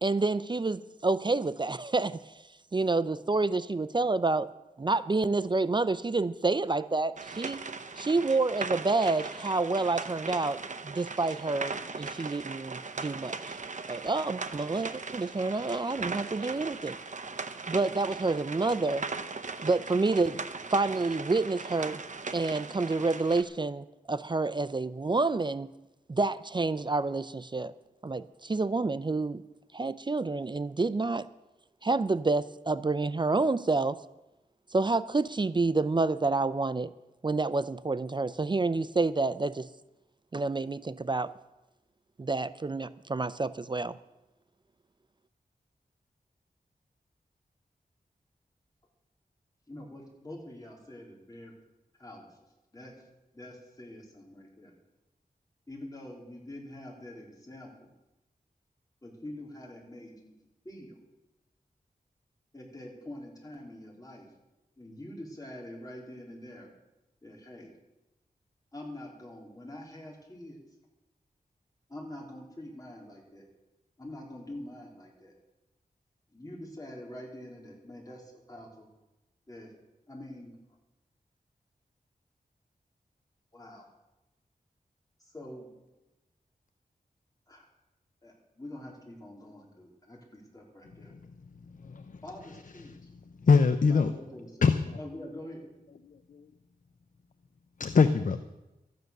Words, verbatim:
And then she was okay with that. You know, the stories that she would tell about not being this great mother, she didn't say it like that. She she wore as a badge how well I turned out despite her, and she didn't do much. Like, oh, Melinda turned out, oh, I didn't have to do anything. But that was her as a mother. But for me to finally witness her and come to the revelation of her as a woman, that changed our relationship. I'm like, she's a woman who had children and did not have the best upbringing her own self. So how could she be the mother that I wanted when that was important to her? So hearing you say that, that just, you know, made me think about that for me, for myself as well. You know, what both of y'all said is very powerful. That, that says something right there. Even though you didn't have that example, but you knew how that made you feel at that point in time in your life. And you decided right then and there that, hey, I'm not going, when I have kids, I'm not going to treat mine like that. I'm not going to do mine like that. You decided right then and there, man, that's so powerful. That, I mean, wow. So, we're going to have to keep on going, because I could be stuck right there. Fathers teach. Yeah, you know. Oh, yeah, go ahead. Thank you, brother.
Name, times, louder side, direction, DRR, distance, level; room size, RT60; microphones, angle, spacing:
voice 1, 0.0-2.3 2.7-4.5 4.8-7.6 8.0-13.4 13.9-17.0 17.7-19.1 19.6-20.4 20.7-22.0 22.3-25.7 26.1-27.7 28.0-29.4 29.7-31.3 31.8-34.0 34.7-36.9 37.2-39.7 40.3-41.3 42.2-44.0, right 3 dB, 30° right, 15 dB, 0.4 m, -28 dB
sound 1, 7.2-23.4, right 4 dB, 50° right, 0.8 m, -39 dB
voice 2, 49.7-51.5 52.0-52.3 52.7-53.0 53.3-54.7 55.7-57.9 59.0-60.4 60.6-61.0 62.5-64.3 64.8-66.7 67.2-67.7 68.7-70.6 71.9-73.5 74.0-75.3 76.3-78.9 79.5-79.7 80.1-80.6 83.5-83.9 85.3-85.8 87.5-87.7 88.2-91.1 92.2-93.1 93.9-94.7 95.0-95.6, left 1 dB, 25° left, -2 dB, 3.6 m, -45 dB
voice 3, 93.4-94.1 94.6-95.0 96.3-96.4 97.8-98.4, left 5 dB, 55° left, 11 dB, 0.6 m, -23 dB
13.5 x 9.4 x 6.5 m, 0.99 s
wide cardioid pair, 95°, 16 cm